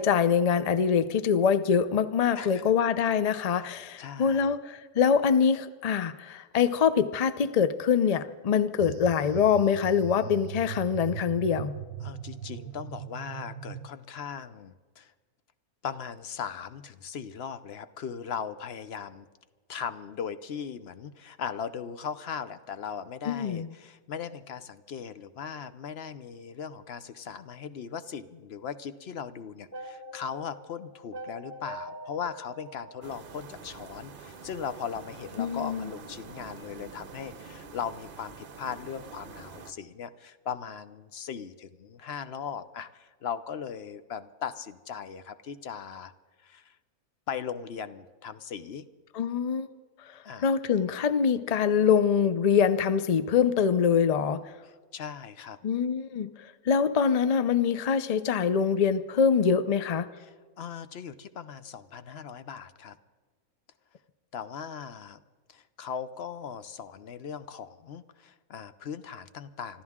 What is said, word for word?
จ่ายในงานอดิเรกที่ถือว่าเยอะมาก ๆ เลยก็ว่าได้นะคะ ใชโอ้ แล้ว ่ แล้วอันนี้ ค อ่า ไอ้ข้อผิดพลาดที่เกิดขึ้นเนี่ย มันเกิดหลายรอบไหมคะ? หรือว่าเป็นแค่ครั้งนั้นครั้งเดียว? เอาจริง ๆ ต้องบอกว่าเกิดค่อนข้าง ประมาณ สามถึงสี่ รอบเลยครับ คือเราพยายามทำโดยที่เหมือน อ่า เราดูคร่าว ๆ แหละ แต่เราอะไม่อืได้ ม ไม่ได้เป็นการสังเกต หรือว่าไม่ได้มีเรื่องของการศึกษามาให้ดีว่า สิ่ง หรือว่าคลิปที่เราดูเนี่ย เขาอะพ่นถูกแล้วหรือเปล่า เพราะว่าเขาเป็นการทดลองพ่นจากช้อน ซึ่งเรา พอเรามาเห็น อืเราก็เอามาลงม ชิ้นงานเลย เลยทำให้เรามีความผิดพลาดเรื่องความหนาของสีเนี่ยประมาณ สี่ถึงห้า รอบ อะ เราก็เลยแบบตัดสินใจอะครับที่จะ ไปโรงเรียนทำสี อ๋อ อเราา ถึงขั้นมีการลงเรียนทำสีเพิ่มเติมเลยเหรอ? ใช่ครับ อืม แล้วตอนนั้นน่ะมันมีค่าใช้จ่ายโรงเรียนเพิ่มเยอะไหมคะ? อ่า จะอยู่ที่ประมาณ สองพันห้าร้อย บาทครับ แต่ว่าเขาก็สอนในเรื่องของ อ่า พื้นฐานต่าง ๆ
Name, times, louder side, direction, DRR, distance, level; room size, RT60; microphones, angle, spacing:
voice 1, 0.0-11.8 23.3-23.7 35.4-35.9 49.1-49.7 50.4-54.4 55.6-56.3 56.7-60.1, left 7 dB, 85° left, 13 dB, 0.3 m, -24 dB
voice 2, 4.0-4.5 12.0-15.1 15.8-19.3 19.7-46.1 46.4-46.8 47.3-48.9 50.2-50.5 54.9-55.6 60.6-63.0 64.3-65.2 65.5-69.8, left 7 dB, 55° left, 13 dB, 0.8 m, -38 dB
sound 1, 8.8-13.9, right 11 dB, 75° right, 1.0 m, -40 dB
sound 2, 29.7-33.9, right 1 dB, 25° right, 1.5 m, -43 dB
sound 3, 33.0-39.7, right 5 dB, 45° right, 0.9 m, -46 dB
26.0 x 13.5 x 3.6 m, 1.4 s
omnidirectional pair, 1.6 m